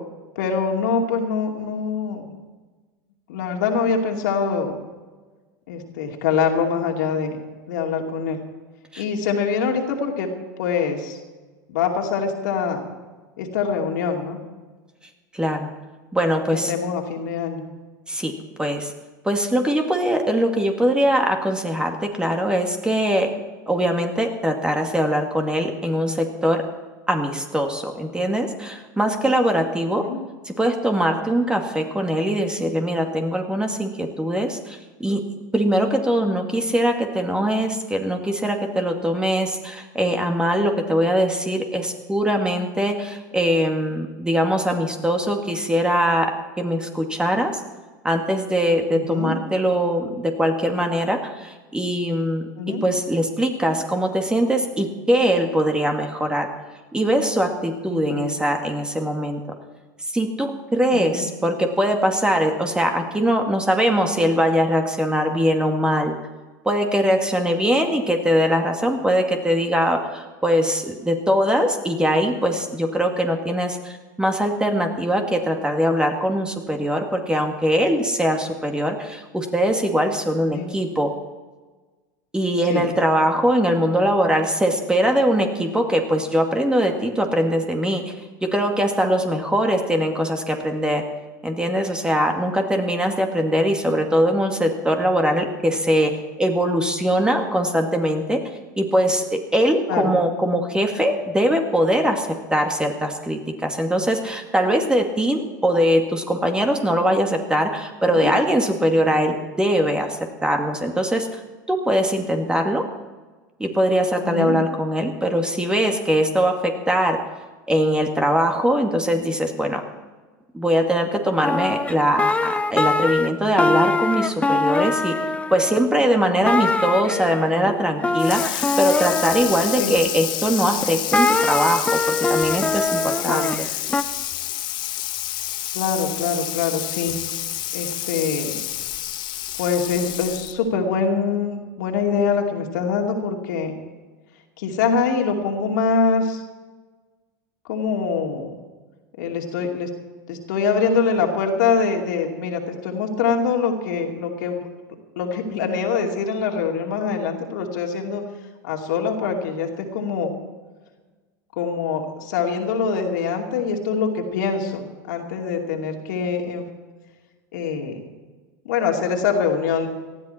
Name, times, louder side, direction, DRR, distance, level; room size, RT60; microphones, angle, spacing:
voice 1, 0.4-2.3 3.3-4.7 5.7-7.4 7.7-8.4 9.0-10.3 10.6-11.2 11.7-12.8 13.4-14.4 16.5-17.6 30.0-30.2 48.9-49.3 52.6-52.8 57.9-58.4 60.9-61.3 80.5-80.7 82.7-82.8 99.9-100.2 108.1-108.3 114.2-114.6 129.8-130.0 133.2-133.5 135.7-137.1 137.7-138.6 139.6-143.7 144.6-146.4 147.7-148.5 149.2-149.9 150.3-154.6 155.2-158.2 158.6-160.3 161.6-166.7 167.5-168.0 168.6-169.9, left 5 dB, 70° left, 1 dB, 2.6 m, -24 dB
voice 2, 15.3-15.7 16.1-16.7 18.1-18.3 18.6-18.9 19.2-23.3 23.7-26.6 27.1-30.0 30.4-35.2 35.5-47.6 48.0-52.5 52.8-56.5 56.9-59.4 60.1-66.2 66.7-81.1 82.3-88.0 88.4-91.0 91.4-98.4 98.8-111.4 111.7-112.8 113.6-117.2 117.7-119.8 120.5-125.2 125.5-133.5, equal, 10° right, 4 dB, 2.1 m, -21 dB
sound 1, 121.4-123.3 123.6-125.9 126.4-130.3 130.8-134.0, left 3 dB, 10° left, 0.7 m, -23 dB
Water tap faucet / Sink (filling or washing), 128.2-140.7, left 14 dB, 45° left, 1.1 m, -29 dB
18.5 x 13.5 x 4.4 m, 1.3 s
hypercardioid pair, 85°, 10 cm